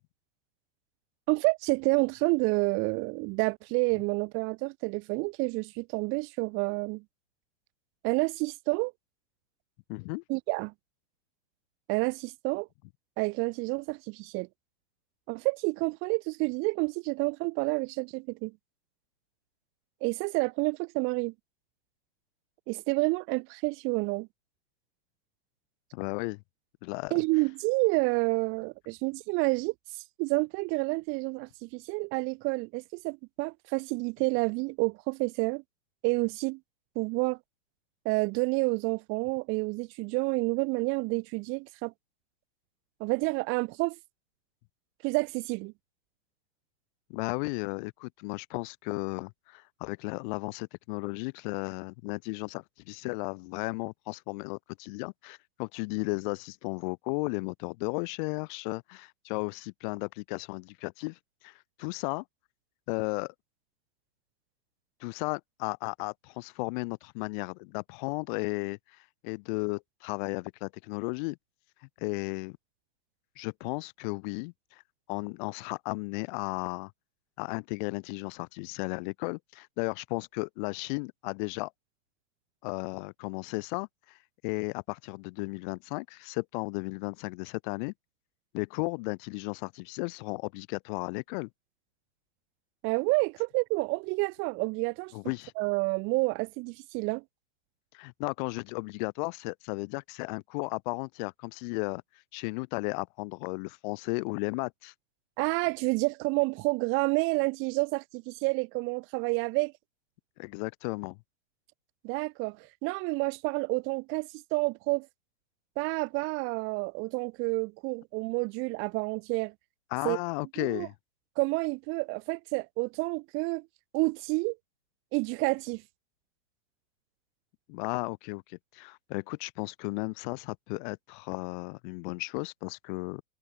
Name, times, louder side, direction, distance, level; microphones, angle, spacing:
voice 1, 1.3-7.0 8.0-8.9 10.3-10.7 11.9-12.7 13.2-14.5 15.3-18.5 20.0-21.3 22.7-24.3 27.1-29.7 30.2-35.6 36.0-36.6 37.0-37.4 38.1-41.9 43.0-44.0 45.0-45.7 92.8-95.1 95.6-97.2 105.4-109.7 112.0-115.1 115.8-119.5 120.0-120.2 120.6-120.9 121.4-123.7 123.9-124.6 125.1-125.8, right 28 dB, 35° right, 1.9 m, -29 dB
voice 2, 9.9-10.2 25.9-26.4 26.8-27.1 47.1-61.2 61.4-61.5 61.8-62.2 62.9-63.3 65.0-71.4 72.0-72.6 73.4-74.8 75.1-76.9 77.4-81.7 82.6-83.9 84.4-87.9 88.5-91.5 95.1-95.5 97.9-102.0 102.3-104.9 110.4-111.2 119.9-120.9 127.7-133.2, left 30 dB, 45° left, 2.6 m, -34 dB
hypercardioid pair, 145°, 34 cm